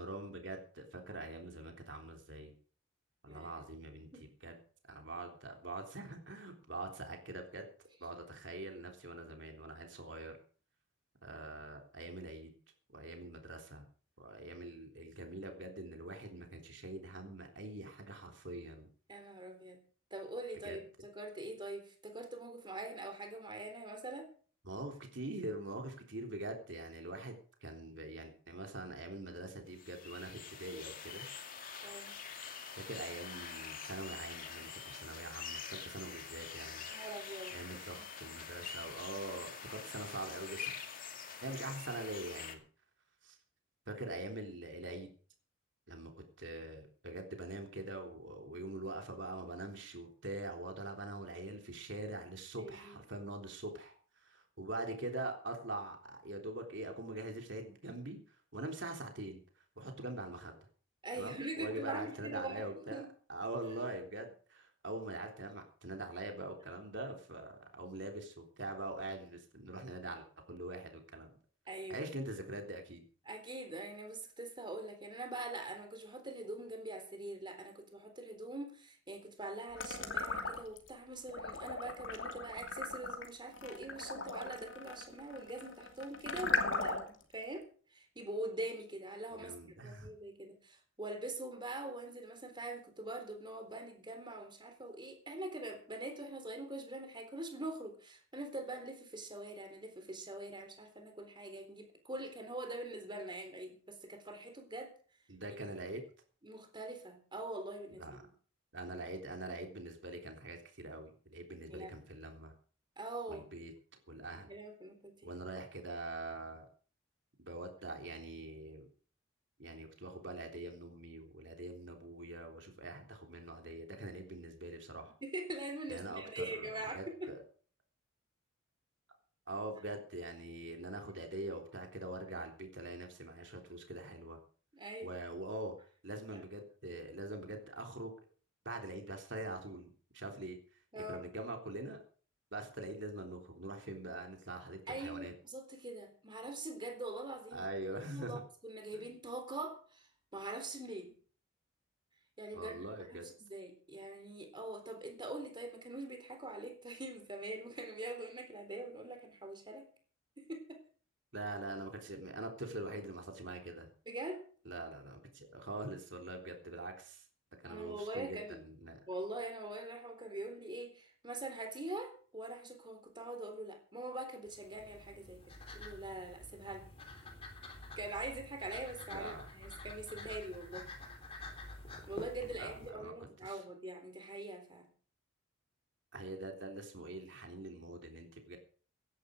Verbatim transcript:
رام بجد فاكرة أيام زمان كانت عاملة ازاي؟ والله العظيم يا بنتي بجد أنا بقعد بقعد ساعة بقعد ساعات كده بجد بقعد أتخيل نفسي وأنا زمان وأنا عيل صغير. آه، أيام العيد وأيام المدرسة وأيام ال- الجميلة بجد إن الواحد ما كانش شايل هم أي حاجة حرفيا. يا نهار ابيض. طب قولي، طيب بجد افتكرت ايه؟ طيب افتكرت موقف معين او حاجة معينة مثلا؟ مواقف كتير مواقف كتير بجد يعني الواحد كان ب- يعني مثلا أيام المدرسة دي بجد وأنا في ابتدائي أو كده. اه. فاكر أيام ثانوي عام لما كنت في ثانوية عامة في ثالثة ثانوي بالذات يعني. نهار ابيض. أيام الضغط المدرسة وآه افتكرت سنة صعبة أوي بس هي مش أحسن سنة ليا يعني. فاكر أيام ال- العيد لما كنت بجد بنام كده و- ويوم الوقفة بقى ما بنامش وبتاع وأقعد ألعب أنا والعيال في الشارع للصبح ايوه. حرفيا بنقعد الصبح. وبعد كده أطلع يا دوبك إيه أكون مجهز لبس العيد جنبي وأنام ساعة ساعتين وأحطه جنبي على المخدة. ايوه تمام انا واجي كنت بقى العيال بعمل تنادي كده عليا برضه. وبتاع اه والله بجد. اول ما العيال تنام تنادي عليا بقى والكلام ده فاقوم لابس وبتاع بقى وقاعد بس- نروح ننادي على كل واحد والكلام ده. عشت ايوه انت الذكريات دي اكيد. اكيد يعني. بس كنت لسه هقول لك يعني انا بقى لا، انا ما كنتش بحط الهدوم جنبي على السرير، لا انا كنت بحط الهدوم يعني كنت بعلقها على الشماعه كده وبتاع مثلا. انا بقى كبنوته بقى اكسسوارز ومش عارفه وايه والشنطه وعلق ده كله على الشماعه والجزمه تحتهم كده ومعلقهم، فاهم؟ يبقوا قدامي كده علقهم جامد. مسند حاجه زي كده. والبسهم بقى وانزل مثلا. فعلا كنت برضه بنقعد بقى نتجمع ومش عارفه وايه. احنا كنا بنات واحنا صغيرين ما كناش بنعمل حاجه، كناش بنخرج. ونفضل بقى نلف في الشوارع نلف في الشوارع مش عارفه ناكل حاجه نجيب كل. كان هو ده بالنسبه لنا يعني العيد، بس كانت فرحته بجد ده كان العيد. مختلفه. اه والله بالنسبه لي. لا انا العيد انا العيد بالنسبه لي كان حاجات كتير قوي العيد بالنسبه لي كان لا. في اللمه اه. والبيت والاهل. كلامك في النقطه وانا دي. رايح كده بودع يعني يعني كنت باخد بقى العيدية من أمي والعيدية من أبويا وأشوف أي حد آخد منه عيدية ده كان العيد بالنسبة لي بصراحة. العيد يعني بالنسبه أنا لي إيه يا أكتر جماعه؟ حاجات أه بجد يعني إن أنا آخد عيدية وبتاع كده وأرجع البيت ألاقي نفسي معايا شوية فلوس كده حلوة. و- ايوه. وأه لازم بجد لازم بجد أخرج بعد العيد بس طالع على طول مش عارف ليه. يعني كنا اه. بنتجمع كلنا بس العيد لازم نخرج نروح فين بقى نطلع حديقة ايوه الحيوانات. بالظبط كده. معرفش بجد والله العظيم أيوه كان الموضوع بس كنا جايبين طاقه. معرفش منين. يعني بجد ما والله اعرفش بجد. ازاي يعني. اه طب انت قول لي، طيب ما كانوش بيضحكوا عليك طيب زمان وكانوا بياخدوا منك العيدية ونقول لك هنحوشها لك؟ لا لا انا ما كنتش انا الطفل الوحيد اللي ما حصلش معايا كده. بجد؟ لا لا لا ما كنتش خالص والله بجد بالعكس ده كانوا انا بيبسطوا بابايا جدا كان إن- والله انا بابايا الله يرحمه كان بيقول لي ايه مثلا هاتيها وانا هشوفها. كنت اقعد اقول له لا. ماما بقى كانت بتشجعني على حاجه زي كده تقول له لا لا لا سيبها لها. كان عايز يضحك عليا بس عملها لا بس كان بيسيبها لي والله. والله بجد الايام لا دي لا ما عمرها ما كنتش. تتعوض يعني، دي حقيقه فعلا. هي ده ده اللي اسمه ايه الحنين للماضي ان انت بجد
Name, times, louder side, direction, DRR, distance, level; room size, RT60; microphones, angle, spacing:
voice 1, 0.0-2.5 3.2-4.1 4.4-4.6 4.9-7.6 8.0-10.4 11.2-12.5 12.9-13.9 14.2-18.9 20.6-20.8 24.6-31.3 32.8-36.9 37.5-40.8 41.4-42.6 43.2-43.4 43.9-45.1 45.9-46.1 46.4-53.9 54.2-58.2 58.5-59.4 59.8-60.6 61.1-63.0 63.3-71.3 71.9-73.0 89.3-90.1 105.3-106.0 108.0-108.2 108.7-112.5 113.3-113.7 114.1-114.5 115.2-116.7 117.4-118.9 119.6-125.1 125.9-127.4 129.5-134.4 135.0-135.7 136.0-138.1 138.7-140.6 141.1-142.0 142.5-145.3 147.5-148.4 148.9-149.1 152.5-153.3 161.3-163.9 164.7-167.2 167.6-169.0 179.1-179.5 182.5-183.1 183.4-183.6 186.1-188.6, right 2 dB, 70° right, 3 dB, 3.6 m, -44 dB
voice 2, 19.1-19.8 20.1-24.3 31.8-32.1 36.8-38.0 39.7-39.8 52.6-53.0 61.0-63.1 71.7-72.0 73.3-104.9 105.5-105.6 106.4-108.0 111.7-112.0 113.0-113.5 114.4-115.3 125.2-127.4 134.7-135.1 136.3-136.4 140.9-141.2 144.9-147.7 148.0-151.2 152.4-159.9 160.4-160.8 164.1-164.5 167.7-168.6 169.1-175.4 175.7-176.9 178.0-180.9 181.4-181.5 182.1-184.9, right 2 dB, 25° right, 6 dB, 3.9 m, -44 dB
sound 1, 29.7-42.6, left 7 dB, 45° left, 2.2 m, -46 dB
sound 2, 79.7-80.9 81.3-87.2, left 4 dB, 85° left, 2.7 m, -38 dB
sound 3, 174.5-182.9, left 2 dB, 30° left, 3.4 m, -49 dB
17.0 x 11.0 x 5.1 m, 0.41 s
head